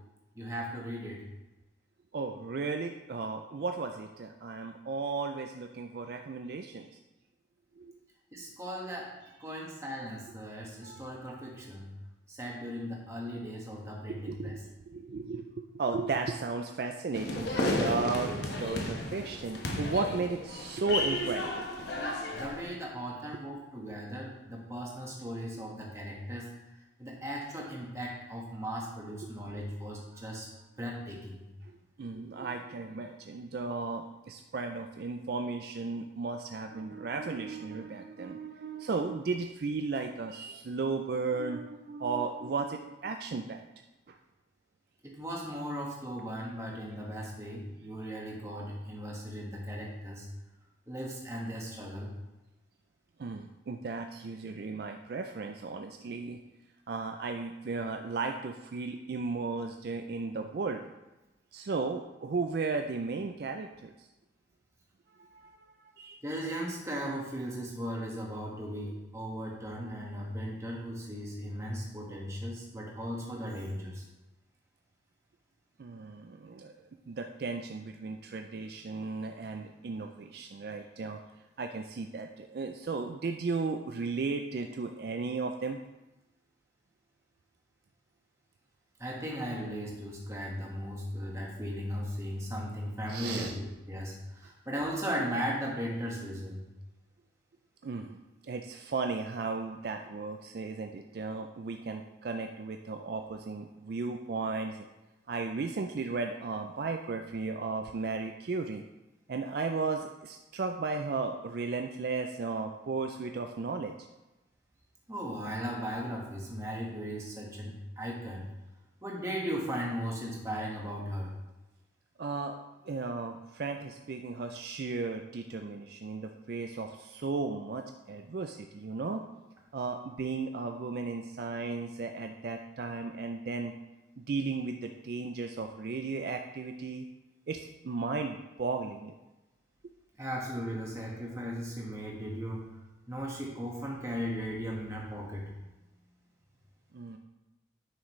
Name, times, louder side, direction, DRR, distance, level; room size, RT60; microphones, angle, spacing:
voice 1, 0.3-1.2 8.3-9.1 9.4-11.9 12.3-14.5 22.3-26.5 27.0-30.5 30.8-31.4 45.0-50.3 50.9-52.1 66.2-74.0 89.0-93.6 93.9-96.6 115.1-118.4 119.0-121.3 140.2-142.6 143.1-145.4, equal, 15° right, -3 dB, 1.4 m, -37 dB
voice 2, 2.1-7.0 7.8-7.9 9.4-9.6 10.4-10.5 10.8-11.1 14.1-14.6 14.9-21.7 30.1-30.2 31.6-43.6 44.1-44.2 53.2-56.4 56.9-60.8 61.5-64.1 65.2-66.2 75.8-76.7 77.1-81.2 81.6-85.8 93.1-93.5 97.8-104.9 105.3-108.8 109.3-113.9 122.2-122.6 122.8-129.2 129.7-133.7 134.2-137.0 137.5-139.1 146.9-147.2, right 4 dB, 55° right, 5 dB, 0.4 m, -35 dB
sound 1, 17.1-22.6, left 1 dB, 65° left, 1.1 m, -33 dB
9.3 x 6.3 x 3.1 m, 1.0 s
head